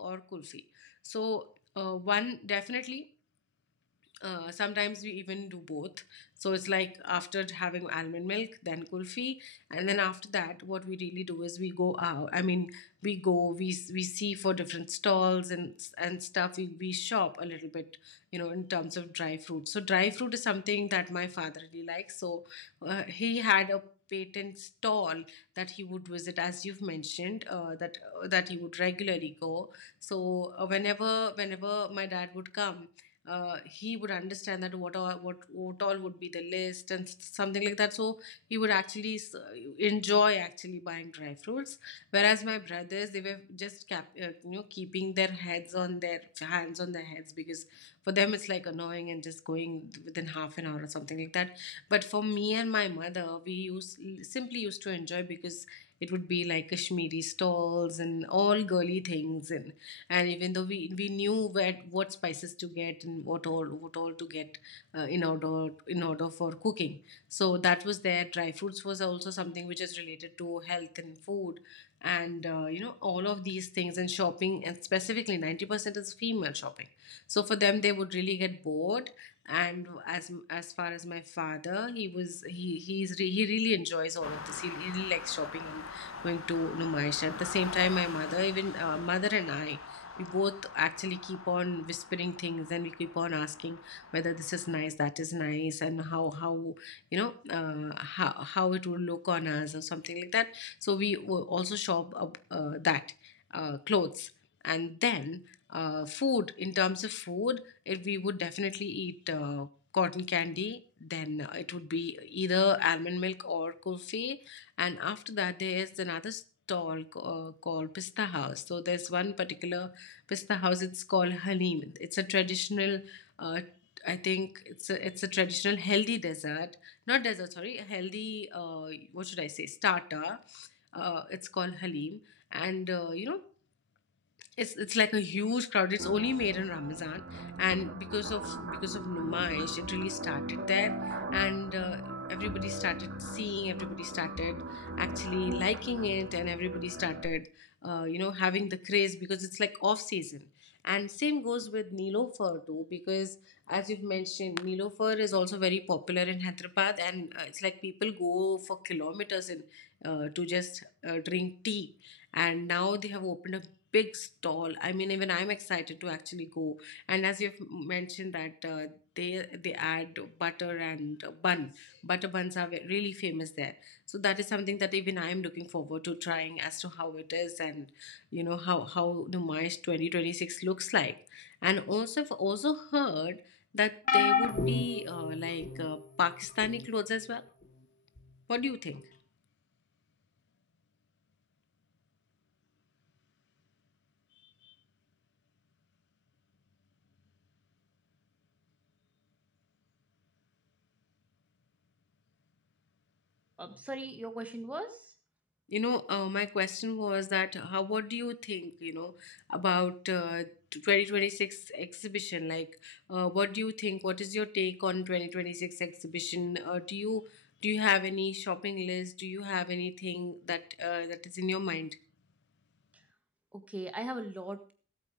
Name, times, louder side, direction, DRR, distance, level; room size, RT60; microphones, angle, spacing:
voice 1, 0.0-1.4 1.8-3.1 4.2-23.8 24.1-32.9 33.2-76.7 77.0-104.3 104.6-109.7 109.9-116.4 116.7-123.7 124.0-130.7 130.9-132.2 132.5-133.4 134.6-142.0 142.3-150.4 150.8-153.4 153.7-183.4 183.7-187.4 188.5-189.0 205.7-217.2 217.6-221.9, left 5 dB, 60° left, 16 dB, 0.6 m, -33 dB
sound 1, 84.2-94.9, left 5 dB, 75° left, 1.3 m, -43 dB
sound 2, 136.0-147.3, right 1 dB, 60° right, 2.1 m, -39 dB
sound 3, 184.1-185.9 186.6-186.9 188.2-188.3, left 6 dB, 40° left, 1.2 m, -30 dB
voice 2, 203.6-205.1 222.9-223.0 223.5-224.7, right 1 dB, 5° right, 7 dB, 1.5 m, -40 dB
17.5 x 8.4 x 4.9 m, 0.39 s
head